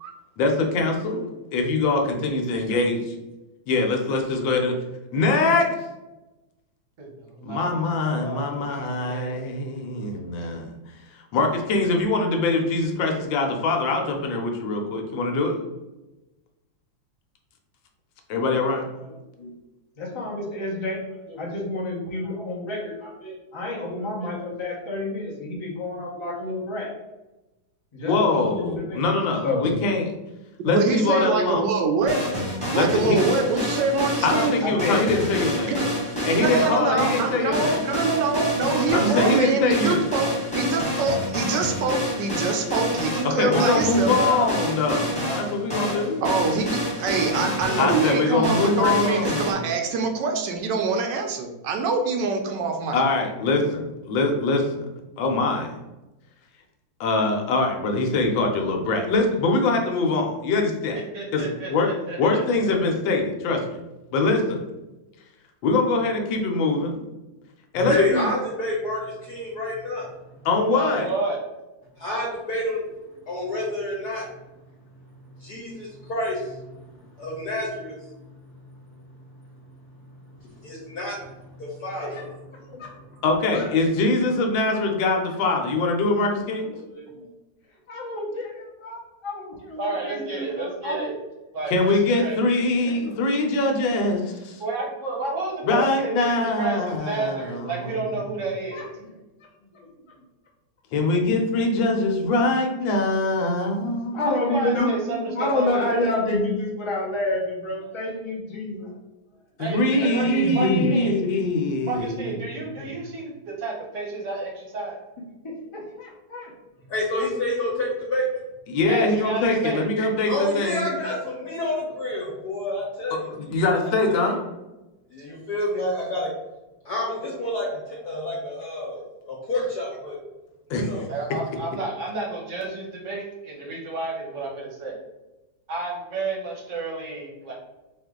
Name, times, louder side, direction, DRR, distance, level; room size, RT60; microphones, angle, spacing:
voice 1, 0.4-3.1 3.7-4.8 5.1-5.7 7.4-10.7 11.1-15.6 18.3-18.9 28.1-30.1 30.6-31.7 32.7-33.2 34.2-35.9 36.2-37.8 38.9-40.1 43.3-46.2 47.8-49.7 52.9-54.9 55.2-55.7 57.0-61.0 61.3-61.9 62.2-63.8 64.1-64.6 65.6-67.0 67.7-68.3 70.4-71.1 83.2-86.7 91.7-94.6 95.6-98.0 100.9-105.5 109.6-112.5 112.8-112.9 118.7-120.9 123.3-124.4 130.7-131.0, left 3 dB, 80° left, 2 dB, 1.5 m, -23 dB
voice 2, 7.0-7.7 8.1-8.5 9.0-9.4 10.4-10.5 43.5-43.8 44.1-44.6 45.2-46.1 60.9-63.1 70.7-71.4 89.8-91.2 91.5-92.4 94.6-98.9 104.2-106.0 109.6-111.2 111.8-115.0 118.8-119.9 131.1-135.0 135.7-137.5, right 3 dB, 50° right, -1 dB, 1.0 m, -31 dB
voice 3, 19.0-19.5 20.0-21.0 21.3-26.9 27.9-29.0 29.4-29.7 34.6-35.0 35.9-36.2 36.8-37.6 81.9-82.3 82.5-82.9 83.5-83.7 86.9-87.3 87.9-91.1 92.8-93.0 93.2-93.3 98.7-98.8 99.8-99.9 104.1-104.9 105.3-108.9 110.0-111.0 115.4-116.5, left 2 dB, 30° left, -4 dB, 0.5 m, -29 dB
voice 4, 30.6-32.2 32.7-34.6 35.7-35.8 36.4-44.1 46.2-53.0, right 4 dB, 75° right, 4 dB, 1.2 m, -24 dB
sound 1, 32.1-49.5, equal, 5° left, 1.0 m, -28 dB
voice 5, 67.7-70.0 72.0-72.8 73.3-74.2 75.4-76.6 77.2-78.0 80.6-81.2 81.6-82.1 116.9-118.3 120.3-123.3 124.1-124.3 125.1-126.3 126.8-129.0 129.3-130.2 130.7-131.1, left 1 dB, 60° left, -4 dB, 1.3 m, -28 dB
4.2 x 2.5 x 3.6 m, 1.0 s
omnidirectional pair, 2.1 m